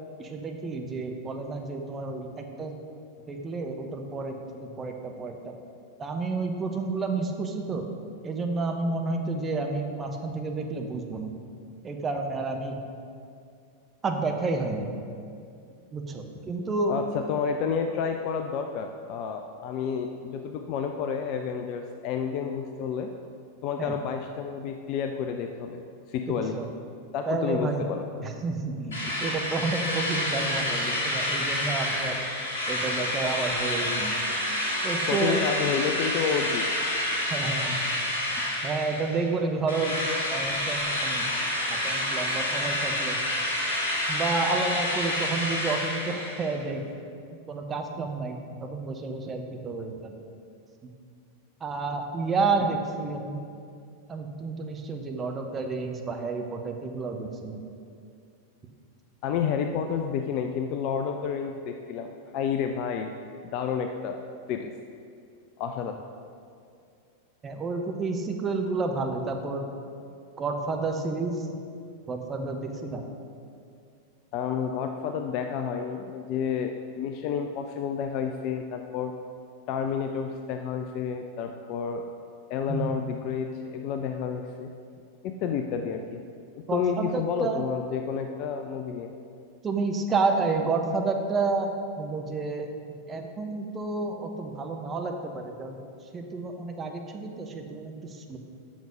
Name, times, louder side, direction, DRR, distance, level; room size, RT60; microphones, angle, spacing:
voice 1, 0.2-2.8 3.3-5.6 6.0-7.8 8.2-11.3 11.8-12.8 14.0-14.9 15.9-17.0 23.8-24.0 26.3-26.7 27.3-27.8 28.2-32.2 32.7-34.2 34.8-35.4 37.3-37.8 38.6-40.0 40.3-41.2 41.7-43.2 44.1-46.8 47.5-50.1 51.6-53.4 54.1-57.6 67.4-69.7 70.4-71.5 72.1-73.0 82.7-82.9 86.7-87.6 89.6-91.7 92.0-92.7 93.1-98.4, right 3 dB, 20° right, 3 dB, 0.8 m, -30 dB
voice 2, 16.9-23.1 23.6-25.8 26.1-26.5 27.1-28.0 35.1-36.7 52.6-52.7 59.2-63.1 63.5-64.2 64.5-64.7 65.6-66.1 74.3-79.1 79.7-82.0 82.5-84.7 85.2-86.2 86.7-89.1, left 7 dB, 40° left, 4 dB, 0.4 m, -30 dB
Drill, 28.9-39.3 39.7-46.6, left 1 dB, 60° left, 1.9 m, -28 dB
7.1 x 6.1 x 5.1 m, 2.4 s
figure-of-eight pair, 90°, 0 cm